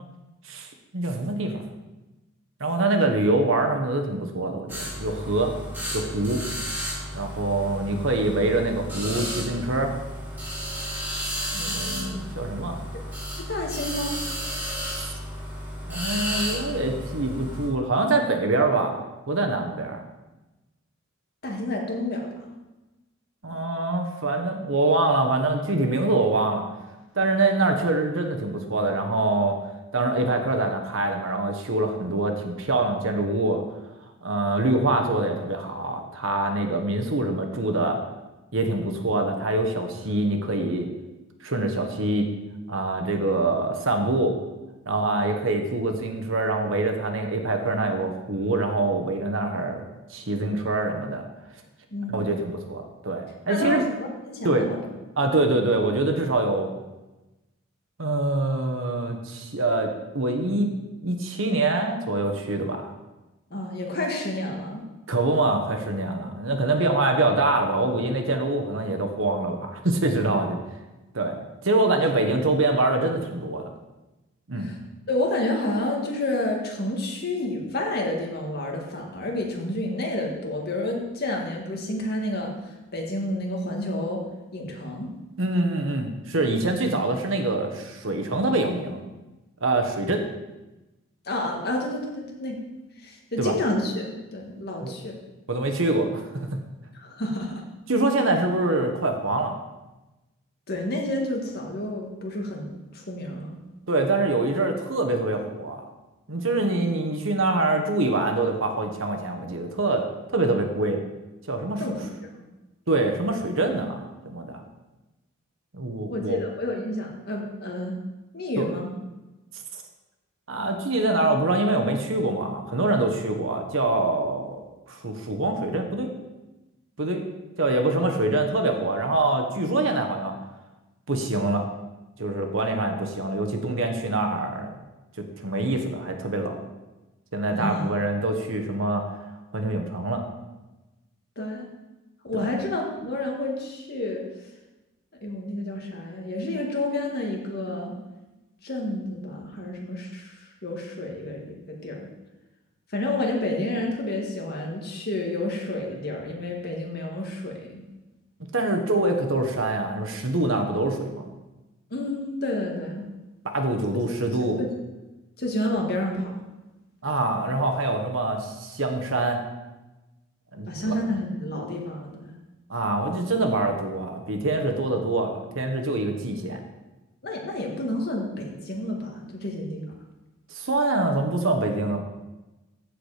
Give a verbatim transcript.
那叫什么地方？然后它那个旅游玩什么的都挺不错的，我觉得有河有湖，然后你可以围着那个湖骑自行车，嗯，叫什么？大先锋。哎，我也记不住了，好像在北边吧，不在南边。大兴在东边吧？嗯，反正我忘了，反正具体名字我忘了。但是那那儿确实真的挺不错的。然后当时 A 派克在那开的嘛，然后修了很多挺漂亮的建筑物，呃，绿化做的也特别好。它那个民宿什么住的也挺不错的，它有小溪，你可以顺着小溪啊、呃、这个散步，然后啊也可以租个自行车，然后围着它那个 A 派克那有个湖，然后围着那儿骑自行车什么的，我觉得挺不错。对，哎，其实对啊，对对对，我觉得至少有。呃，七呃，我一一七年左右去的吧，啊，也快十年了。可不嘛，快十年了，那可能变化也比较大了吧。我估计那建筑物可能也都荒了吧，谁知道呢？对，其实我感觉北京周边玩的真的挺多的。嗯，对，我感觉好像就是城区以外的地方玩的反而比城区以内的多。比如说这两年不是新开那个北京的那个环球影城。嗯嗯嗯嗯，是以前最早的是那个水城特别有名，呃，水镇。啊啊，对对对对对，那个就经常去，对，老去。我都没去过，据说现在是不是快黄了？对，那些就早就不是很出名了。对，但是有一阵儿特别特别火，你就是你你你去那儿住一晚都得花好几千块钱，我记得特特别特别贵，叫什么水？对，什么水镇啊？我我记得我有印象，呃呃，密云吗？啊，具体在哪儿我不知道，因为我没去过嘛。很多人都去过，叫曙曙光水镇，不对，不对，叫也不什么水镇特别火。然后据说现在好像不行了，就是管理上也不行了，尤其冬天去那儿就挺没意思的，还特别冷。现在大部分人都去什么环球影城了。对，我还知道很多人会去。哎呦，那个叫啥呀？也是一个周边的一个镇子吧，还是什么有水的一个地儿。反正我感觉北京人特别喜欢去有水的地儿，因为北京没有水。但是周围可都是山呀，什么十渡那儿不都是水吗？嗯，对对对。八渡、九渡、十渡。就喜欢往边上跑。啊，然后还有什么香山？啊，香山那老地方了。啊，我这真的玩的多。比天津市多得多，天津市就一个蓟县。那那也不能算北京了吧？就这些地方。算啊，怎么不算北京啊？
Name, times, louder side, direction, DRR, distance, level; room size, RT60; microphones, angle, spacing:
voice 1, 0.9-1.6 2.6-5.5 5.9-6.4 7.1-9.9 11.5-12.8 15.9-20.0 23.4-26.6 27.1-29.6 29.9-33.6 34.2-38.0 38.5-40.9 41.4-42.3 42.7-44.4 44.9-51.3 52.1-53.8 54.4-54.7 55.2-56.7 58.0-60.7 61.0-62.9 65.1-70.6 71.1-73.7 74.5-74.7 85.4-89.0 89.6-90.2 93.4-93.5 94.8-94.9 95.5-96.6 97.9-99.6 103.9-105.8 106.3-110.1 110.3-111.0 111.5-111.8 112.9-114.6 115.7-116.4 118.6-118.7 120.5-124.6 124.9-126.1 127.0-127.2 127.6-130.4 131.1-131.7 132.2-134.7 135.4-136.7 137.3-139.0 139.5-140.2 142.3-142.5 158.5-161.3 163.4-164.6 167.0-169.4 170.5-171.0 172.7-176.6 180.5-182.0, right 2 dB, 70° right, 5 dB, 1.3 m, -25 dB
Bench-grinder, 4.7-17.7, equal, 10° right, 2.7 m, -33 dB
voice 2, 13.5-14.2 21.4-22.5 51.9-52.3 53.5-53.8 54.3-54.8 63.5-64.8 66.8-66.9 70.3-70.4 74.6-74.7 75.1-82.5 82.9-84.2 84.5-85.1 91.3-92.6 93.0-95.2 96.9-97.6 100.7-103.6 111.8-112.0 116.1-118.0 118.3-118.9 137.5-137.9 141.4-141.7 142.2-144.2 145.2-148.0 148.6-150.3 150.6-152.1 152.9-157.8 161.9-163.1 163.9-164.0 164.4-164.7 165.4-166.4 170.7-172.3 177.2-179.8, left 1 dB, 50° left, 0 dB, 2.0 m, -29 dB
14.5 x 4.9 x 5.0 m, 1.0 s
head